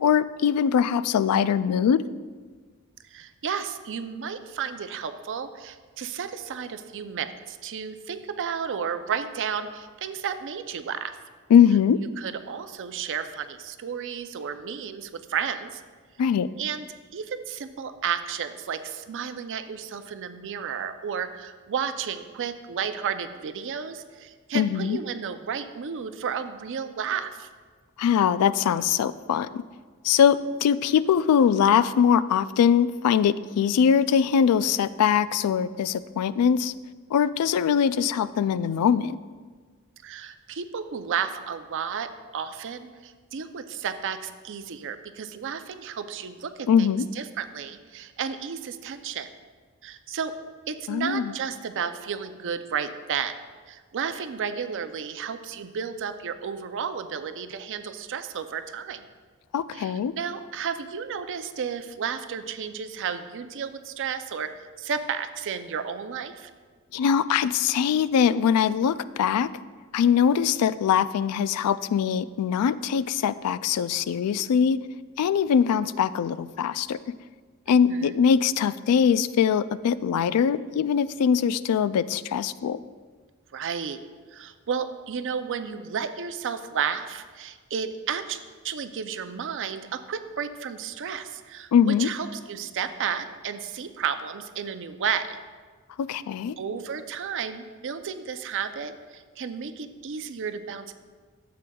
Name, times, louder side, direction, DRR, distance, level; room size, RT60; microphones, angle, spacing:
voice 1, 0.0-2.0 11.5-12.0 16.2-16.5 24.5-25.0 28.0-29.6 30.0-36.7 37.1-39.2 46.7-47.1 50.9-51.3 59.5-60.1 66.9-69.5 69.9-74.8 75.2-77.0 77.7-82.8 91.7-92.1 96.0-96.6, left 7 dB, 85° left, 16 dB, 0.3 m, -22 dB
voice 2, 3.1-11.2 12.2-15.8 16.6-16.9 17.1-27.5 40.0-49.3 49.8-50.3 50.7-53.3 53.7-59.1 59.7-64.5 64.8-66.5 77.7-78.2 83.5-84.0 84.3-95.4 96.6-101.0, right 7 dB, 60° right, 9 dB, 0.5 m, -32 dB
13.0 x 7.7 x 2.3 m, 1.5 s
head